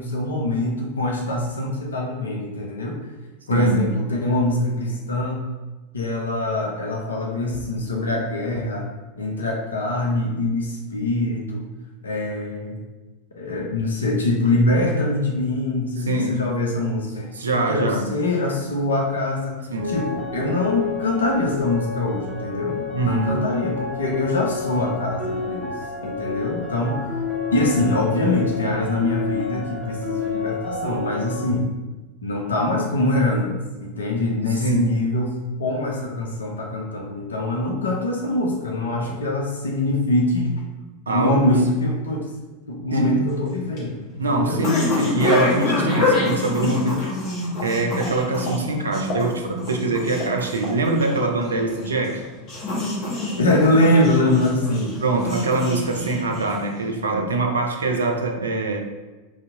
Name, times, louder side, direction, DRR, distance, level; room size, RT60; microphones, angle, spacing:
voice 1, 0.0-3.1 3.5-5.5 5.9-11.7 12.0-12.8 13.4-25.8 26.0-27.1 27.5-31.7 32.2-40.5 41.1-42.4 42.7-44.0 44.3-44.6 46.6-46.8 53.4-55.0, left 2 dB, 80° left, -1 dB, 0.6 m, -23 dB
voice 2, 3.5-3.9 16.1-16.4 17.4-18.1 19.7-19.9 22.9-23.4 34.6-34.9 41.1-41.6 42.9-43.2 44.2-47.0 47.6-52.2 55.0-58.8, right 2 dB, 80° right, 3 dB, 0.5 m, -23 dB
sound 1, 19.8-31.5, left 4 dB, ahead, 1.1 m, -30 dB
sound 2, 43.3-56.9, left 2 dB, 45° left, 1.2 m, -27 dB
5.0 x 2.7 x 2.6 m, 1.2 s
figure-of-eight pair, 90°, 0 cm